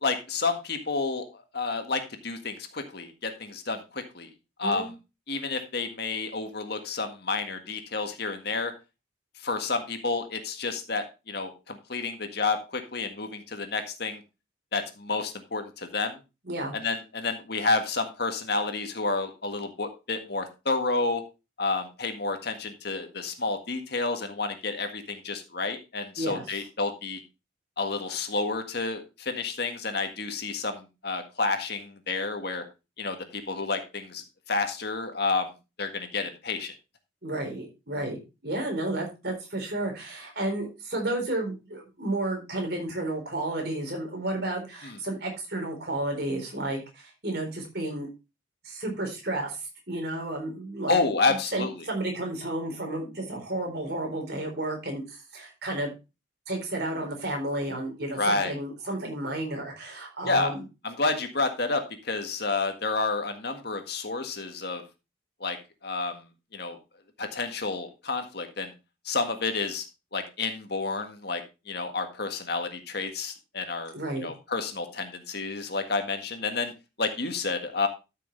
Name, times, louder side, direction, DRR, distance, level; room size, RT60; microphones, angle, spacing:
voice 1, 0.0-4.3 4.6-4.9 5.3-8.7 9.4-14.2 14.7-16.2 16.7-21.2 21.6-27.2 27.8-32.6 33.0-35.5 35.8-36.7 44.8-45.0 50.9-51.8 58.2-58.5 60.2-60.5 60.8-64.8 65.4-66.2 66.5-66.8 67.2-68.7 69.0-69.8 70.1-73.9 74.2-76.7 77.0-77.9, left 3 dB, 55° left, 6 dB, 1.7 m, -30 dB
voice 2, 26.2-26.6 37.2-48.1 48.6-49.6 49.9-51.0 51.3-55.9 56.5-60.6 73.9-74.3, right 1 dB, 55° right, 2 dB, 4.0 m, -32 dB
13.0 x 6.7 x 3.3 m, 0.27 s
head